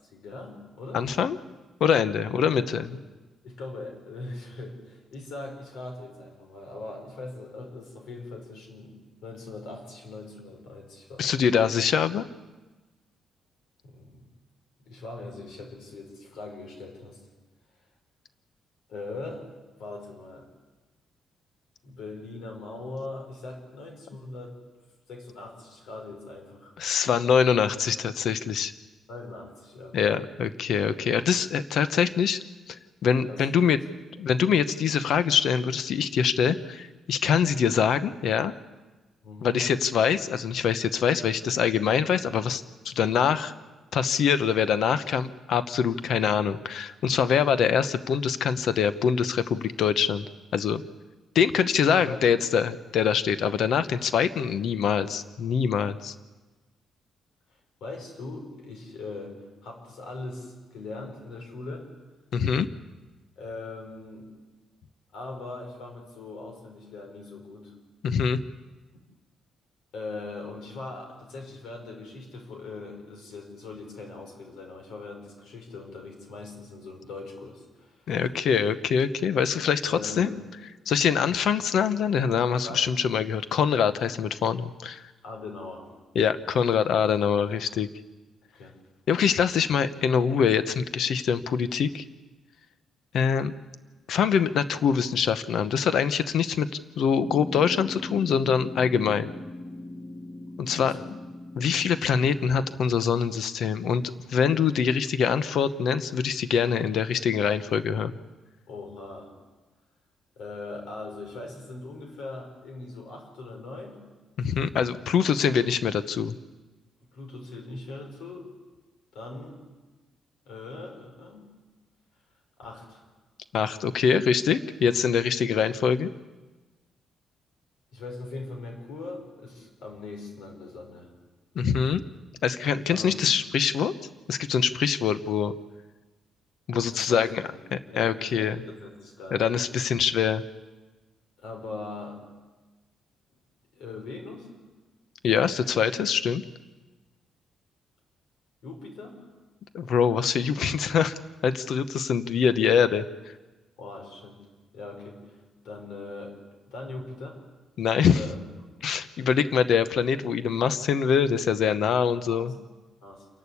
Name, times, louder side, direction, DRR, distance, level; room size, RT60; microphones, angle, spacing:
voice 1, 0.1-1.1 2.5-2.9 3.4-11.3 13.8-14.2 14.8-17.2 18.9-19.5 19.8-20.5 21.8-24.6 25.1-26.7 29.1-30.1 33.3-33.6 39.2-39.6 51.9-52.6 57.8-61.9 63.4-64.3 65.1-67.7 69.9-78.1 79.9-80.4 82.6-82.9 85.2-85.9 88.5-88.7 100.7-101.0 108.7-109.3 110.4-114.0 115.2-115.3 117.1-118.5 119.1-119.6 120.5-121.4 122.6-123.0 127.9-131.1 132.8-133.2 136.8-137.6 137.9-139.5 141.4-142.2 143.7-144.5 148.6-149.3 153.8-154.4 154.7-155.4 155.6-156.3 156.7-157.4 158.0-158.4 162.3-162.5 163.0-163.3, left 3 dB, 75° left, 2 dB, 5.2 m, -40 dB
voice 2, 0.9-1.4 1.8-3.0 11.2-12.2 26.8-28.7 29.9-32.4 32.7-32.8 33.0-33.8 34.2-38.5 39.4-43.5 43.9-50.3 50.5-50.8 51.3-56.1 62.3-62.7 68.0-68.4 78.1-80.3 80.9-85.0 86.1-87.9 89.1-92.0 93.1-93.5 94.1-96.7 97.0-99.3 100.6-101.2 101.6-104.0 104.3-108.2 114.4-116.4 123.5-126.1 131.5-132.0 132.4-133.9 134.3-135.5 136.7-137.4 137.7-138.6 139.3-140.4 145.2-146.4 149.7-153.3 157.8-158.2 158.8-162.5, left 7 dB, 60° left, 13 dB, 0.9 m, -24 dB
sound 1, 97.2-102.7, left 1 dB, 10° left, 1.5 m, -39 dB
28.0 x 11.5 x 8.5 m, 1.2 s
cardioid pair, 170°, 0 cm